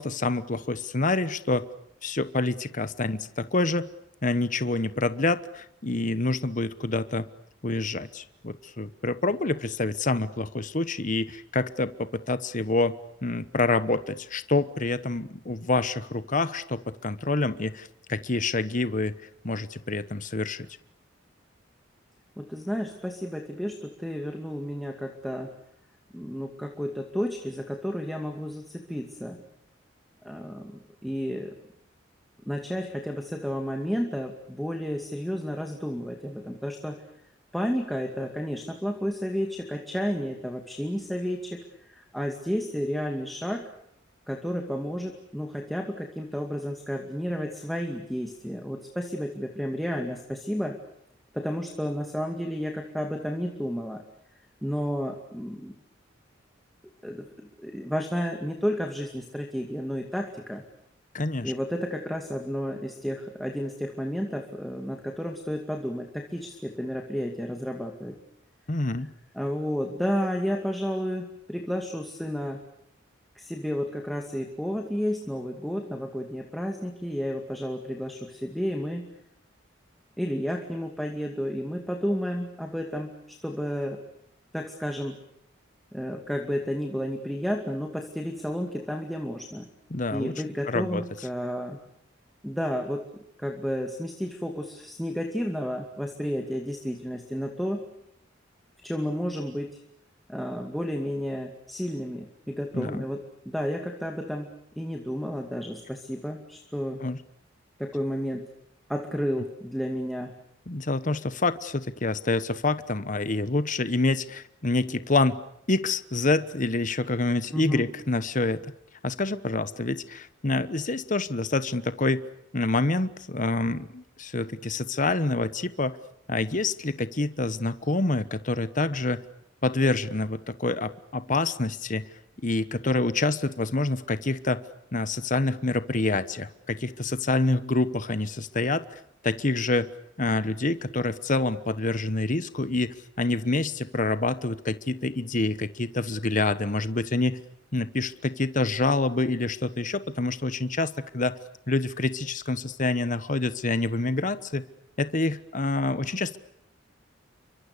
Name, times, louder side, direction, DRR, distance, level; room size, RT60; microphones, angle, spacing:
voice 1, 0.0-1.7 2.0-3.9 4.2-7.3 7.6-12.9 13.2-19.1 19.4-20.7 61.1-61.5 68.7-69.1 89.9-90.3 90.7-91.0 102.7-103.0 107.0-107.2 110.7-115.4 115.7-118.6 119.0-122.2 122.5-126.0 126.3-129.2 129.6-132.1 132.4-134.6 134.9-139.9 140.2-147.4 147.7-151.4 151.7-154.6 155.0-156.4, left 2 dB, 40° left, 13 dB, 1.1 m, -27 dB
voice 2, 22.4-25.5 26.1-29.4 30.2-31.5 32.5-37.0 37.5-43.6 44.3-50.8 51.3-54.0 54.6-55.7 57.0-60.6 61.4-68.2 69.3-72.6 73.4-79.1 80.2-84.0 84.5-85.2 85.9-89.7 90.1-91.8 92.4-93.1 93.4-97.8 98.8-99.8 100.3-104.5 104.8-107.0 107.8-108.5 108.9-110.3 117.5-117.9, equal, ahead, 2 dB, 2.3 m, -31 dB
30.0 x 24.5 x 6.8 m, 0.75 s
head